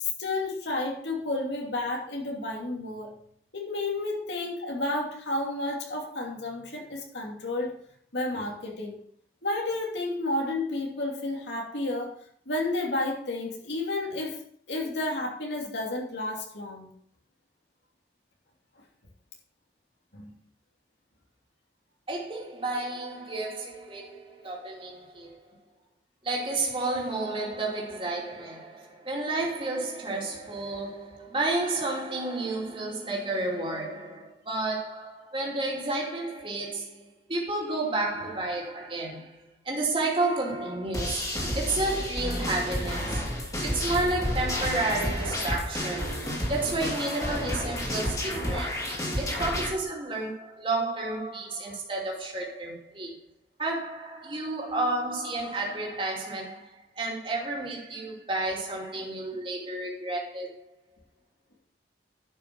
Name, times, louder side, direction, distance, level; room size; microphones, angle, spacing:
voice 1, 0.0-3.1 3.5-7.8 8.1-9.0 9.4-12.1 12.5-14.4 14.7-16.9 20.1-20.3, left 2 dB, 85° left, 2.9 m, -31 dB
voice 2, 22.1-25.3 26.2-48.8 49.2-53.1 53.6-60.6, right 2 dB, 30° right, 2.8 m, -31 dB
sound 1, 40.9-49.7, equal, 20° left, 2.7 m, -31 dB
11.0 x 6.1 x 6.1 m
head